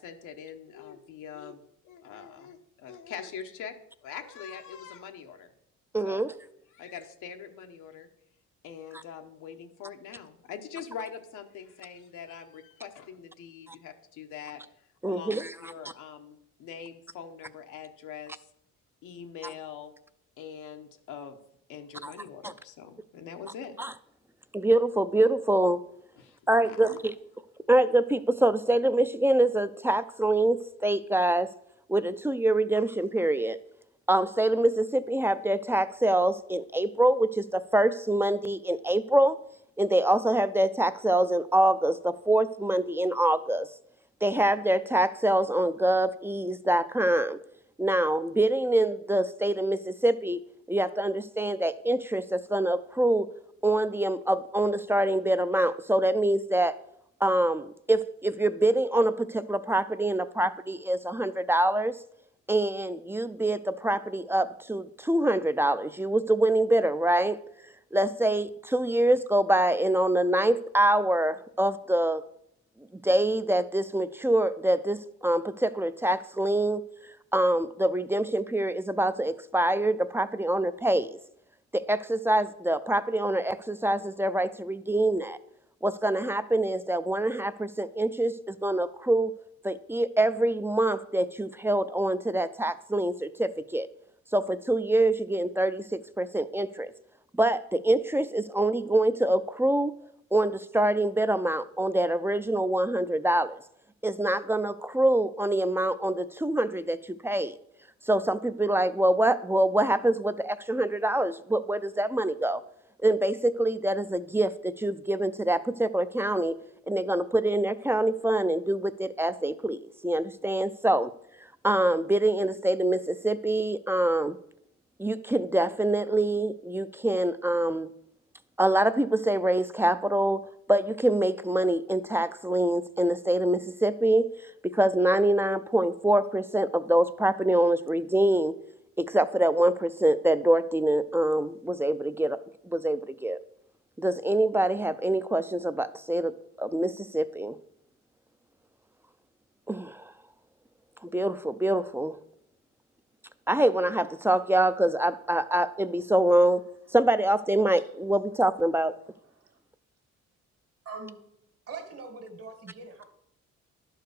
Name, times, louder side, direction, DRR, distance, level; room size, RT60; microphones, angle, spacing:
voice 1, 0.0-3.7 4.0-5.5 6.0-6.3 6.7-8.1 8.6-14.6 15.0-18.4 19.0-19.9 20.4-21.4 21.7-23.8 26.2-27.0, left 7 dB, 90° left, 5 dB, 1.1 m, -43 dB
voice 2, 5.9-6.3 15.0-15.5 22.0-22.1 23.8-23.9 24.5-25.8 26.5-27.1 27.7-31.5 31.9-33.6 34.1-39.4 39.8-43.7 44.2-47.4 47.8-50.4 50.7-53.3 53.6-56.7 57.2-62.0 62.5-67.4 67.9-72.2 73.0-76.8 77.3-81.2 81.7-85.4 85.8-89.3 89.6-93.9 94.3-96.9 97.3-99.9 100.3-103.6 104.0-107.5 108.1-112.6 113.0-116.6 116.9-121.1 121.6-124.4 125.0-127.9 128.6-130.4 130.7-134.3 134.6-138.6 139.0-142.4 142.7-143.4 144.0-147.6 149.7-150.1 151.0-152.2 153.5-156.6 156.9-158.9, right 1 dB, 10° right, 13 dB, 0.4 m, -25 dB
voice 3, 160.8-161.2 161.7-163.1, right 4 dB, 50° right, 7 dB, 1.8 m, -42 dB
11.5 x 4.8 x 6.5 m, 0.75 s
cardioid pair, 90°, 30 cm